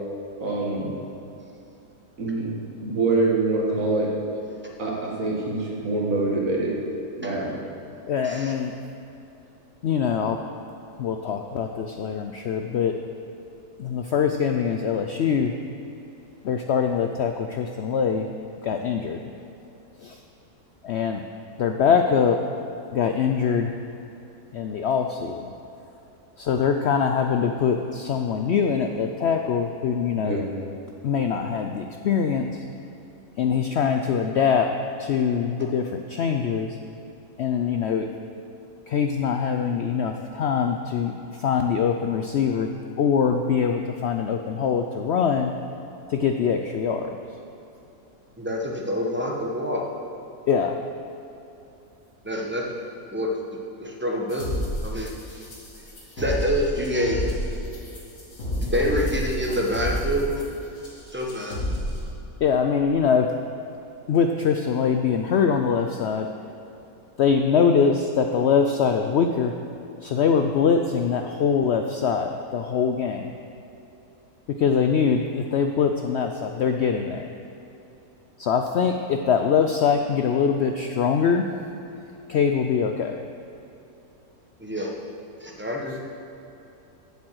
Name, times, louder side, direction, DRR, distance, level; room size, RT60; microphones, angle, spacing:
voice 1, 0.4-0.9 2.2-2.5 2.8-4.1 4.8-6.7 7.2-7.5 30.2-30.5, right 3 dB, 60° right, -3 dB, 2.1 m, -25 dB
voice 2, 8.1-8.7 9.8-10.4 11.0-13.0 13.8-15.5 16.4-18.3 18.6-19.2 20.0-20.2 20.8-21.2 21.6-22.4 22.9-23.7 24.5-25.5 26.4-30.4 31.0-32.6 33.4-36.8 37.4-38.1 38.9-42.7 43.0-45.5 46.1-47.2 50.5-50.8 55.3-55.4 62.4-63.3 64.1-66.3 67.2-69.5 70.0-73.3 74.5-77.3 78.4-81.5 82.3-83.2, left 6 dB, 70° left, 5 dB, 0.6 m, -23 dB
voice 3, 48.4-49.8 52.2-52.6 53.1-53.3 53.8-54.5 54.8-55.1 55.4-55.5 56.2-57.3 58.6-60.3 61.1-61.6 84.6-84.9 85.4-85.9, equal, 10° right, -1 dB, 1.0 m, -26 dB
sound 1, 54.3-62.1, equal, 55° left, 2.3 m, -30 dB
7.8 x 7.3 x 7.8 m, 2.9 s
omnidirectional pair, 1.6 m